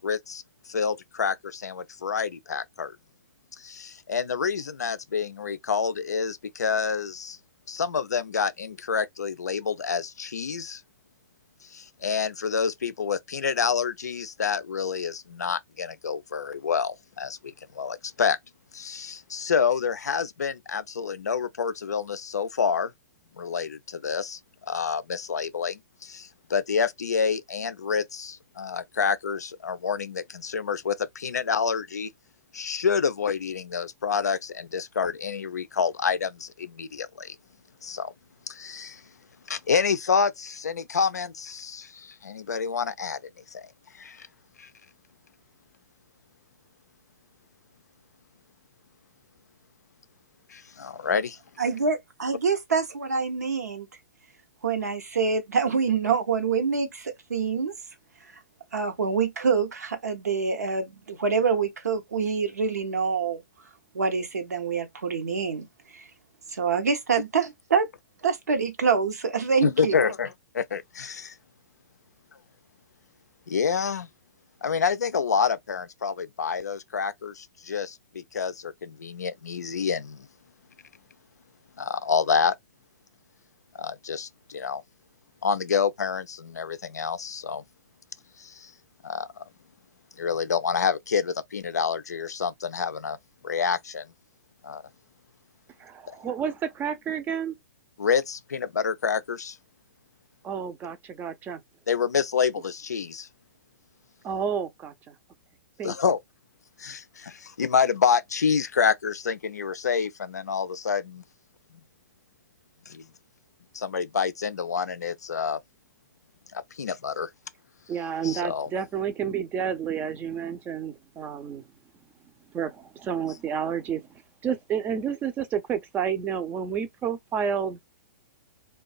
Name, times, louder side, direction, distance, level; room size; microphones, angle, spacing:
voice 1, 0.0-3.0 3.6-7.4 7.7-10.8 11.7-18.4 18.7-22.9 23.4-24.4 24.7-32.1 32.5-37.4 37.8-38.1 38.5-39.0 39.5-43.2 43.5-44.3 44.6-44.7 50.5-51.4 69.6-71.4 73.5-74.1 74.6-80.3 81.8-82.6 83.8-84.8 85.4-87.6 88.4-88.7 89.0-89.3 90.2-93.2 93.4-94.1 94.6-94.8 98.0-99.6 101.9-103.3 105.8-106.2 106.8-111.2 112.9-113.1 113.7-115.6 116.5-117.3 118.2-118.7, left 6 dB, 85° left, 0.4 m, -28 dB
voice 2, 51.6-53.9 54.6-57.7 58.7-63.4 63.9-65.7 65.9-66.0 66.5-67.9 68.2-70.1, right 5 dB, 80° right, 0.8 m, -26 dB
voice 3, 95.8-97.6 100.4-101.6 104.2-105.1 105.8-106.0 117.9-121.6 122.5-127.8, right 7 dB, 20° right, 0.5 m, -30 dB
2.6 x 2.3 x 2.3 m
hypercardioid pair, 120°, 9 cm